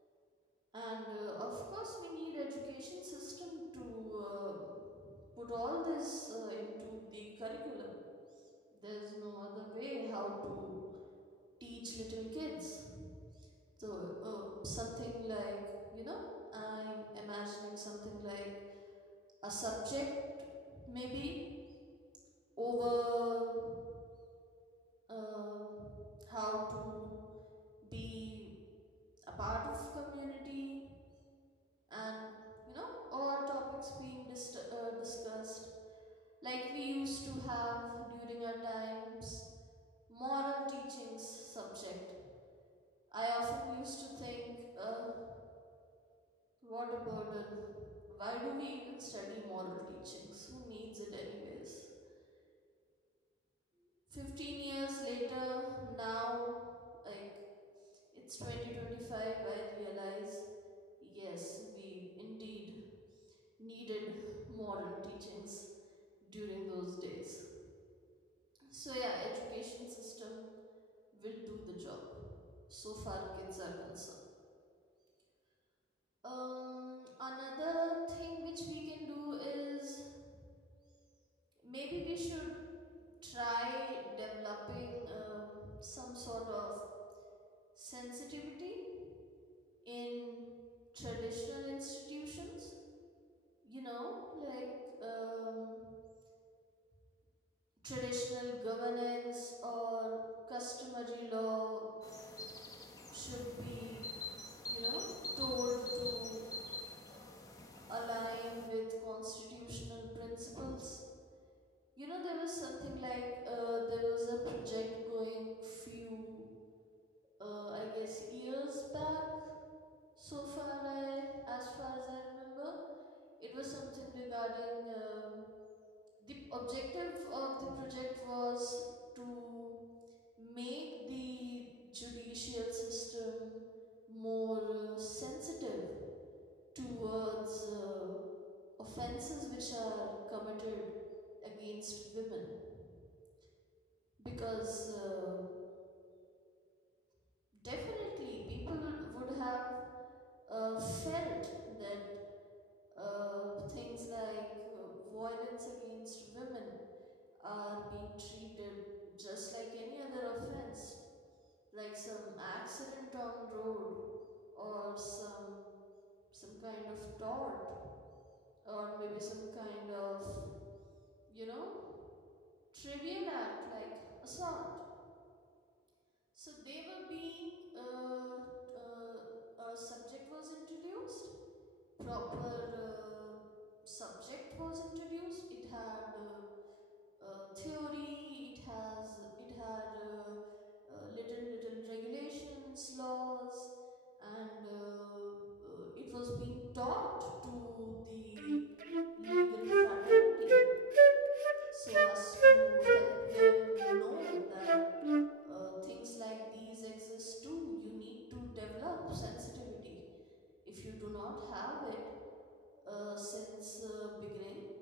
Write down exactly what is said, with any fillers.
And uh, of course, we need education system to uh, put all this uh, into the curriculum. There's no other way how to teach little kids. So uh, something like, you know, I'm imagining something like a subject maybe over uh, how to be a part of community, and you know all topics being dis- uh, discussed like we used to have during our times moral teachings subject. I often used to think, uh, what a burden. Why do we even study moral teachings? Who needs it anyways? fifteen years later, now, like it's twenty twenty-five, I realize yes, we indeed needed moral teachings during those days. So, yeah, education system will do the job so far kids are concerned. Um, another thing which we can do is maybe we should try developing um, some sort of sensitivity in traditional institutions, you know, like um, traditional governance or customary law should be, you know, told to align with constitutional principles. You know, there was something like uh, there was a project going few, uh, I guess, years back. So far, I, as far as I remember, it was something regarding um the objective of the project was to make the judicial system more uh, sensitive towards uh, offenses which are committed against women, because uh, definitely people would have uh, felt that uh, things like uh, violence against women are being treated just like any other offense, like some accident on road or some some kind of tort or maybe some kind of, you know, trivial act like assault. So they were being uh, uh, a subject was introduced, proper uh, subject was introduced. It had uh, uh, theory, it has it had uh, uh, little little regulations, laws, and uh, uh, it was being taught to the legal fraternity so as to help them know that uh, things like these exist too. You need to develop sensitivity. If you do not have it uh, since uh, beginning,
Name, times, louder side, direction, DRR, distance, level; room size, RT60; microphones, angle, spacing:
voice 1, 0.7-7.9 8.7-10.8 11.6-13.1 13.8-15.6 15.9-16.2 16.5-18.8 19.4-20.1 20.9-21.4 22.6-23.9 25.1-27.1 27.8-28.5 29.4-30.8 31.9-32.3 32.7-35.6 36.4-39.4 40.1-42.0 43.1-45.3 46.6-51.9 54.1-56.7 57.0-57.2 58.1-60.4 61.0-62.8 63.6-65.6 66.2-67.5 68.6-70.4 71.1-72.3 72.7-74.1 76.2-80.1 81.6-82.6 83.2-86.8 87.8-88.8 89.9-90.4 90.9-92.7 93.6-94.7 95.0-95.8 97.8-100.2 100.5-101.9 103.1-104.1 104.7-105.1 105.4-106.5 107.9-111.0 112.0-116.5 117.4-119.5 120.2-122.7 123.4-125.4 126.2-128.9 129.2-129.8 130.4-131.7 131.9-133.6 134.1-136.0 136.8-138.2 138.8-140.9 141.4-142.9 144.2-145.5 147.6-149.7 150.5-152.0 153.0-156.7 157.4-158.8 159.1-160.9 161.7-164.0 164.6-165.6 166.3-167.9 168.6-170.5 171.3-172.0 172.7-174.7 176.4-178.5 178.7-179.2 179.6-181.2 182.0-183.4 183.9-186.4 187.2-190.4 190.9-193.7 194.2-198.6 199.2-200.6 201.7-204.7 205.4-210.0 210.7-212.0 212.8-214.6, equal, 25° right, -3 dB, 3.5 m, -43 dB
sound 1, 102.0-108.7, left 2 dB, 20° left, 1.6 m, -46 dB
Wind instrument woodwind instrument, 198.5-198.6 198.9-200.7 201.0-201.2 201.4-201.6 201.9-202.1 202.4-203.0 203.4-205.3, right 4 dB, 50° right, 0.6 m, -26 dB
13.5 x 7.3 x 10.0 m, 2.4 s
head